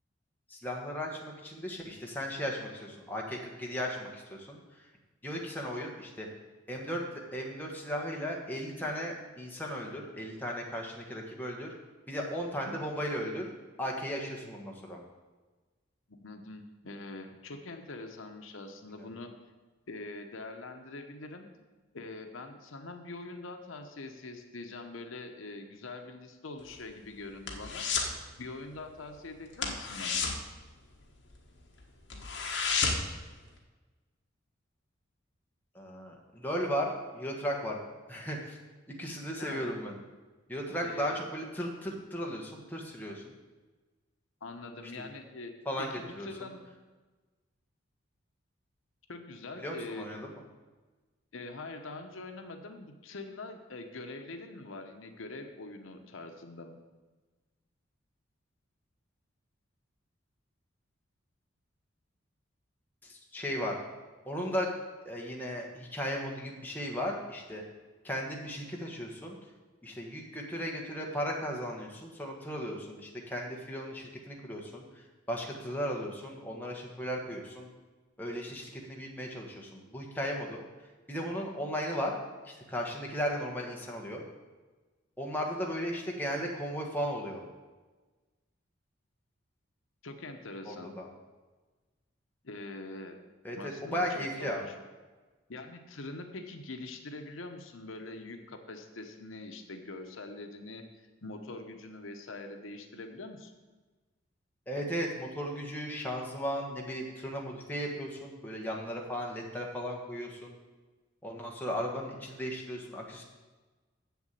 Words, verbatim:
Silahları açmak için de şey işte sen şey açmak istiyorsun. A K kırk yediyi açmak istiyorsun. Diyor ki sana oyun işte M dört M dört silahıyla elli tane insan öldür. elli tane karşındaki rakibi öldür. Bir de on tane de bombayla öldür. A K'yi açıyorsun bundan sonra. Anladım. Ee, çok enteresanmış aslında. Evet. Bunu e, değerlendirebilirim. E, ben senden bir oyun daha tavsiyesi isteyeceğim. Böyle e, güzel bir liste oluşuyor gibi göründü bana. Bir oyun daha tavsiye edebilir misin bana? Ee, LoL var, Euro Truck var. İkisini de seviyorum ben. Euro Truck daha çok böyle tır tır tır alıyorsun, tır sürüyorsun. Anladım. İşte Yani e, falan peki bu getiriyorsun. türden çok güzel. Biliyor musun E, oynadın mı? e, hayır daha önce oynamadım. Bu tırla e, görevlerin mi var? Yine görev oyunu tarzında mı? Şey var. Onun da e, yine hikaye modu gibi bir şey var. İşte kendin bir şirket açıyorsun. İşte yük götüre götüre para kazanıyorsun. Sonra tır alıyorsun. İşte kendi filonun şirketini kuruyorsun. Başka tırlar alıyorsun. Onlara şoförler koyuyorsun. Öyle işte şirketini büyütmeye çalışıyorsun. Bu hikaye modu. Bir de bunun online'ı var. İşte karşındakiler de normal insan oluyor. Onlarda da böyle işte genelde konvoy falan oluyor. Çok Orada enteresan. da. Ee, Evet evet o aslında bayağı çok keyifli ya. iyiymiş. Yani tırını peki geliştirebiliyor musun? Böyle yük kapasitesini, işte görsellerini, motor gücünü vesaire değiştirebiliyor musun? Evet evet motor gücü, şanzıman, ne bileyim tırna modifiye yapıyorsun. Böyle yanlara falan ledler falan koyuyorsun. Ondan sonra arabanın içini değiştiriyorsun. Aksesuar.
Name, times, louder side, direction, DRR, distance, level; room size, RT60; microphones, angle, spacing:
voice 1, 0.5-4.6 5.2-6.3 6.7-11.7 12.1-13.5 13.8-15.0 18.9-19.1 35.7-37.8 38.1-38.6 39.0-40.0 40.5-43.4 45.0-45.1 45.6-46.5 49.6-50.4 63.0-63.8 64.2-64.7 65.0-67.6 68.0-69.4 69.8-77.7 78.2-80.6 81.1-82.1 82.4-84.2 85.2-87.4 90.6-91.1 93.4-94.6 104.7-110.5 111.2-113.2, equal, 10° left, -1 dB, 1.3 m, -36 dB
voice 2, 16.2-19.3 19.9-21.5 21.9-27.8 28.4-30.2 39.4-39.7 40.8-41.2 44.4-45.5 45.8-46.7 49.1-50.1 51.3-56.8 90.0-90.9 92.4-93.2 93.6-94.7 95.5-100.8 101.2-103.5, left 2 dB, 75° left, 5 dB, 0.9 m, -44 dB
sound 1, 26.6-28.2 28.5-28.8 29.0-29.2 29.5-31.4 31.8-31.9 32.1-33.2 33.6-33.7, left 4 dB, 55° left, 1.4 m, -32 dB
7.4 x 7.0 x 7.6 m, 1.3 s
head